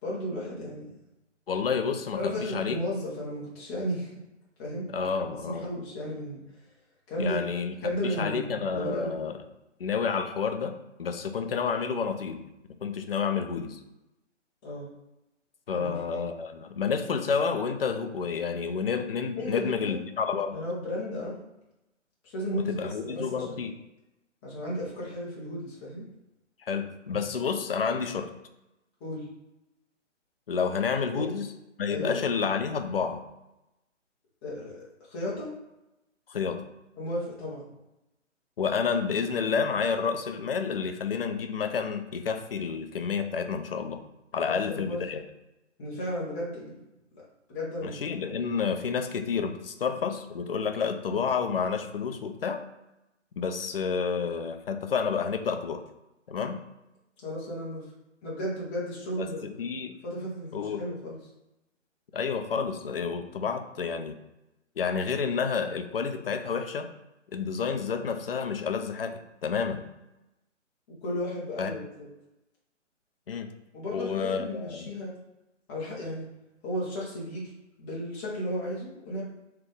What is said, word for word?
برضه الواحد يعني والله بص ما عارف، اخبيش انا كنت عليك. موظف، انا ما كنتش يعني فاهم. اه بس اه محوش يعني من الكلام ده يعني ما الكلام ده اخبيش عليك، من من بدري. انا ناوي على الحوار ده، بس كنت ناوي اعمله بناطيل، ما كنتش ناوي اعمل هويز. اه يعني فما ندخل سوا وانت يعني هي كده وندمج كده. الاثنين على انا بعض، هو براند اه، مش لازم هوديز وتبقى بس هويز بس عشان وبناطيل. عشان عندي افكار حلوه في الهوديز فاهم. حلو، بس بص انا عندي شرط. قول. لو هنعمل ايه هوديز ما ايه يبقاش بقى؟ اللي عليها طباعة، آه، خياطه. خياطة. موافق طبعا. وانا باذن الله معايا الراس المال اللي يخلينا نجيب مكان يكفي الكميه بتاعتنا ان شاء الله، على الاقل موافق في موافق. البدايه. ان فعلا بجد ال... لا بجد انا ماشي، ال... لان في ناس كتير بتسترخص وبتقول لك لا الطباعه ومعناش فلوس وبتاع. بس آه، احنا اتفقنا بقى هنبدا تجار. تمام. خلاص انا موافق. انا بجد بجد بس الشغل في الفتره اللي فاتت ما كانش حلو قول. خالص. ايوه خالص، أيوة، والطباعه يعني، يعني غير انها الكواليتي بتاعتها وحشه، الديزاينز ذات نفسها مش ألذ حاجه تماما. وكل واحد بقى فاهم. ت... ت- مم. وبرضه احنا يعني بنمشيها على حق يعني. هو الشخص بيجي بالشكل اللي هو عايزه ونعمل.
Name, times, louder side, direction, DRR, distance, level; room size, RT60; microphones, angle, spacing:
voice 1, 0.0-0.9 2.2-4.1 4.6-4.8 5.5-6.4 7.1-7.5 7.8-9.2 14.6-14.9 15.7-16.2 19.4-20.0 20.5-21.4 22.2-23.6 24.4-26.1 29.0-29.3 31.1-31.3 31.9-32.2 34.4-35.5 37.0-37.7 44.5-45.0 45.8-46.8 47.5-48.0 57.2-57.9 58.2-59.6 60.0-61.2 71.0-71.8 73.7-75.1 75.7-76.3 76.6-77.5 77.8-79.2, equal, 10° left, -7 dB, 0.8 m, -34 dB
voice 2, 1.5-2.8 4.9-5.7 7.2-9.4 9.8-12.4 12.8-13.8 15.7-20.6 22.6-23.7 26.6-28.3 30.5-31.5 31.8-33.2 36.3-36.6 38.6-44.0 44.3-45.2 47.8-52.6 53.4-55.8 56.3-56.6 59.2-60.0 60.5-60.8 62.1-64.2 64.8-66.9 67.3-69.8 71.6-71.7 73.3-73.5 73.9-74.9, left 6 dB, 50° left, 7 dB, 0.6 m, -30 dB
3.7 x 3.3 x 3.3 m, 0.93 s
figure-of-eight pair, 140°, 37 cm